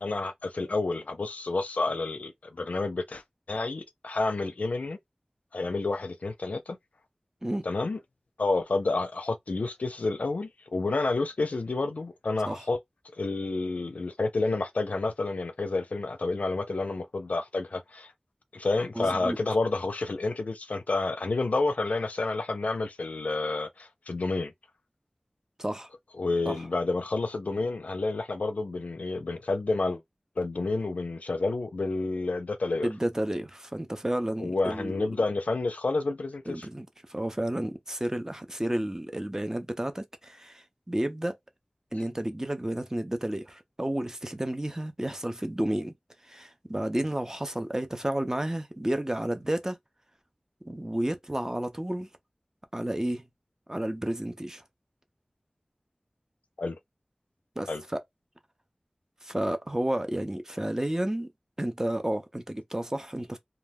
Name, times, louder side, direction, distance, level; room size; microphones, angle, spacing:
voice 1, 0.0-3.2 3.5-5.0 5.5-6.8 7.7-8.0 8.4-12.8 13.1-18.1 18.5-24.5 26.2-30.0 30.4-32.9 34.4-36.7 56.6-56.8 57.7-57.8, left 3 dB, 90° left, 0.4 m, -29 dB
voice 2, 18.9-19.4 25.6-25.9 26.5-26.6 32.8-35.1 36.5-41.3 41.9-45.9 46.3-49.8 50.6-52.1 52.7-53.2 53.7-54.6 57.6-58.0 59.2-61.3 61.6-63.4, right 1 dB, 20° right, 0.6 m, -31 dB
2.3 x 2.1 x 3.4 m
wide cardioid pair, 45°, 2 cm